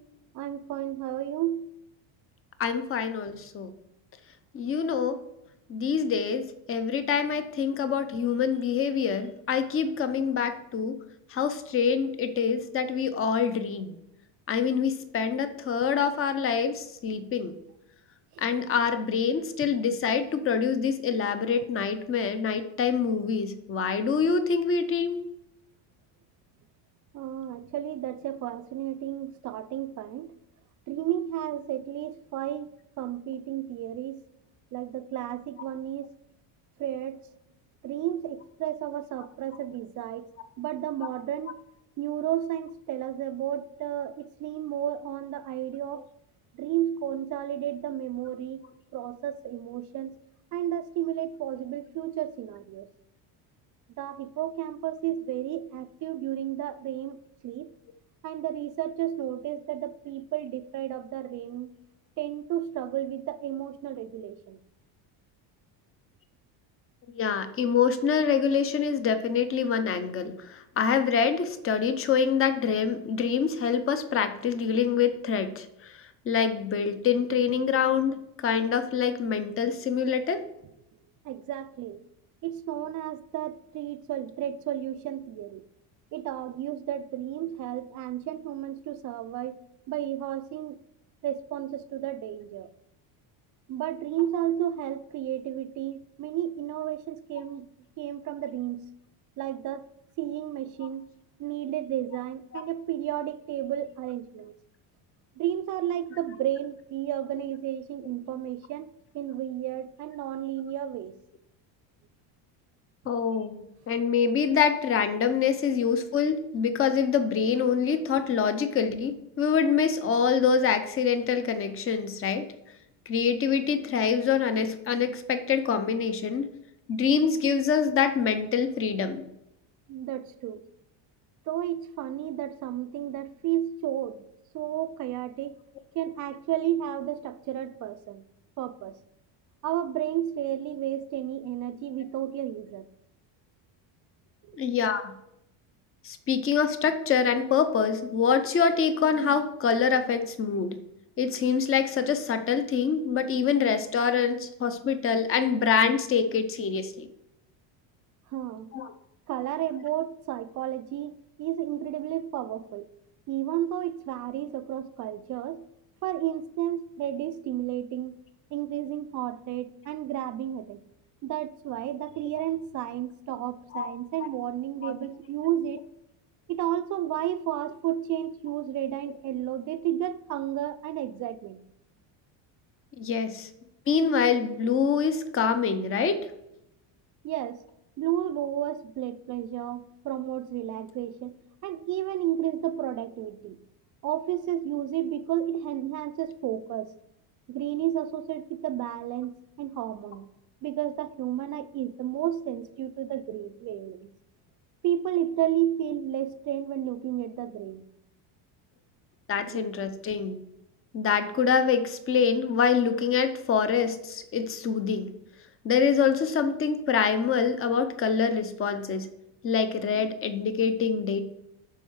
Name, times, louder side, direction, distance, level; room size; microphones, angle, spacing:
voice 1, 0.3-1.7 27.1-30.4 30.9-32.7 33.0-34.2 34.7-36.1 36.8-37.2 37.8-41.6 42.0-46.0 46.6-48.6 48.9-50.1 50.5-52.9 54.0-57.7 58.2-61.7 62.2-64.6 81.2-82.0 82.4-85.7 86.1-89.6 89.9-90.8 91.2-92.7 93.7-97.7 98.0-98.9 99.4-99.8 100.2-101.1 101.4-104.5 105.4-111.1 129.9-130.6 131.5-134.3 134.5-135.6 135.9-138.2 138.6-139.0 139.6-142.9 158.3-158.7 159.3-162.9 163.3-165.6 166.0-168.2 168.5-170.8 171.2-175.8 176.5-181.6 187.2-187.7 188.0-193.6 194.0-196.9 197.5-200.3 200.6-204.1 204.8-207.9 209.4-209.7, right 12 dB, 40° right, 0.5 m, -32 dB
voice 2, 2.6-3.7 4.5-5.2 5.7-11.0 11.3-13.9 14.5-17.6 18.4-25.2 67.2-75.9 76.3-80.4 113.1-122.4 123.1-126.5 126.9-129.3 144.6-145.1 146.0-150.8 151.2-157.1 158.7-158.9 173.7-173.9 174.8-174.9 183.0-183.5 183.9-186.3 209.3-210.4 210.9-215.1 215.6-219.1 219.4-221.2, left 6 dB, 30° left, 0.7 m, -25 dB
11.5 x 4.5 x 4.7 m
cardioid pair, 135°, 48 cm